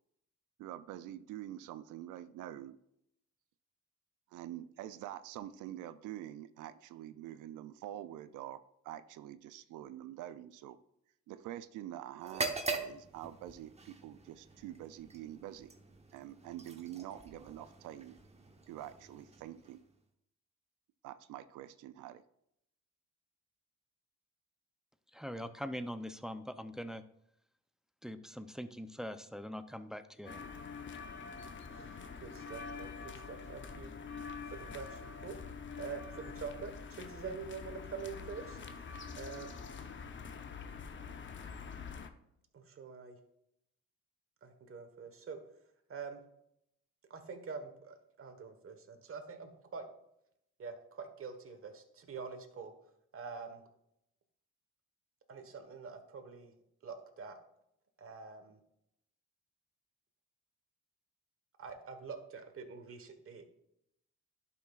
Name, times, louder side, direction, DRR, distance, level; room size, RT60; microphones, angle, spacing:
voice 1, 0.6-2.8 4.3-10.8 11.3-15.7 16.1-18.2 18.7-19.8 21.0-22.2, right 12 dB, 90° right, 13 dB, 0.5 m, -46 dB
Pouring milk, 12.2-20.0, right 3 dB, 20° right, 1.0 m, -43 dB
voice 2, 25.1-27.0 28.0-30.5, equal, ahead, 10 dB, 0.5 m, -42 dB
sound 1, 30.3-42.1, left 5 dB, 40° left, 0.8 m, -46 dB
voice 3, 31.7-33.9 34.5-35.4 35.8-38.6 39.2-39.5 42.5-43.2 44.4-45.4 45.9-46.2 47.1-49.9 50.6-52.7 53.1-53.6 55.3-56.5 56.8-57.4 58.0-58.6 61.6-63.5, right 5 dB, 45° right, 7 dB, 1.3 m, -46 dB
11.0 x 6.0 x 2.4 m, 0.77 s
cardioid pair, 90°, 30 cm